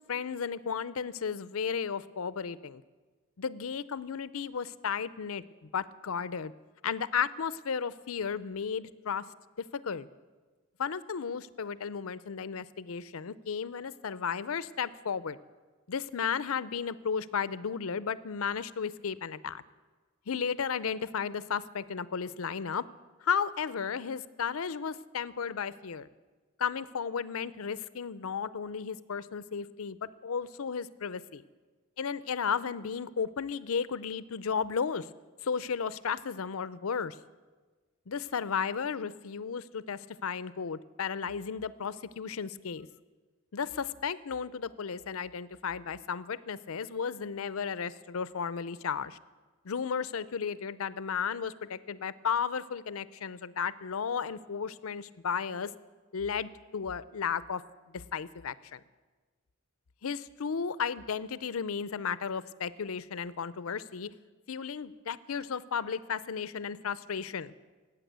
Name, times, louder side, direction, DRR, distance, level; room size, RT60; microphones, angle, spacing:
voice 1, 0.0-2.8 3.4-6.5 6.8-9.2 9.6-10.1 10.8-15.4 15.9-19.6 20.3-22.9 23.2-26.1 26.6-31.4 32.0-35.1 35.4-37.2 38.1-42.9 43.5-49.2 49.6-55.7 56.1-57.6 57.9-58.8 60.0-64.1 64.5-67.5, left 6 dB, 75° left, 17 dB, 0.5 m, -34 dB
18.5 x 8.9 x 8.0 m, 1.3 s
head